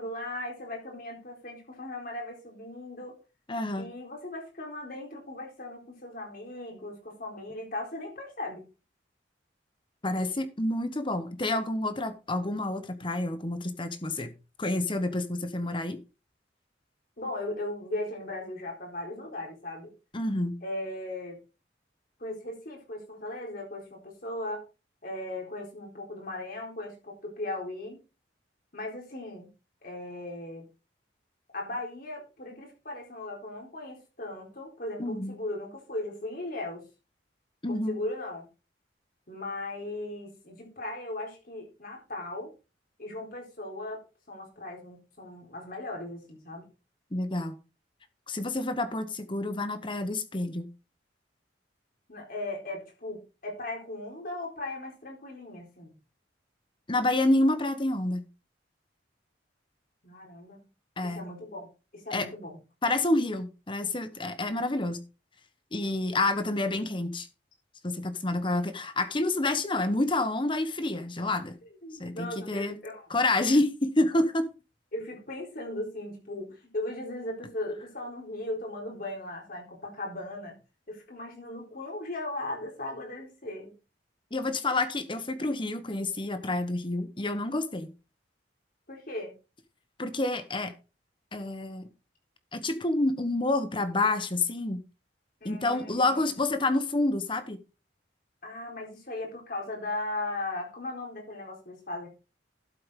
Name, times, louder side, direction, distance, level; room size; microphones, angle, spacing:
voice 1, 0.0-3.2 3.7-8.7 17.2-20.0 20.6-21.4 22.2-24.7 25.0-28.0 28.7-29.5 29.8-30.7 31.5-36.8 37.7-38.5 39.3-42.5 43.0-44.0 44.3-46.7 52.1-55.9 60.0-60.6 61.0-61.7 61.9-62.6 71.6-73.1 73.4-73.6 74.9-80.6 80.9-83.7 88.9-89.4 95.4-96.3 98.4-102.1, left 2 dB, 50° left, 4.1 m, -37 dB
voice 2, 3.5-3.9 10.0-14.3 14.6-16.0 20.1-20.6 35.0-35.3 37.6-38.0 47.1-47.6 48.3-50.7 56.9-58.3 61.0-61.2 62.1-62.3 62.8-65.0 65.7-67.3 67.8-71.5 72.0-72.8 73.1-74.4 84.3-87.9 90.0-90.7 91.3-91.9 92.5-94.8 95.4-97.6, left 2 dB, 25° left, 1.1 m, -28 dB
12.0 x 7.8 x 3.7 m
head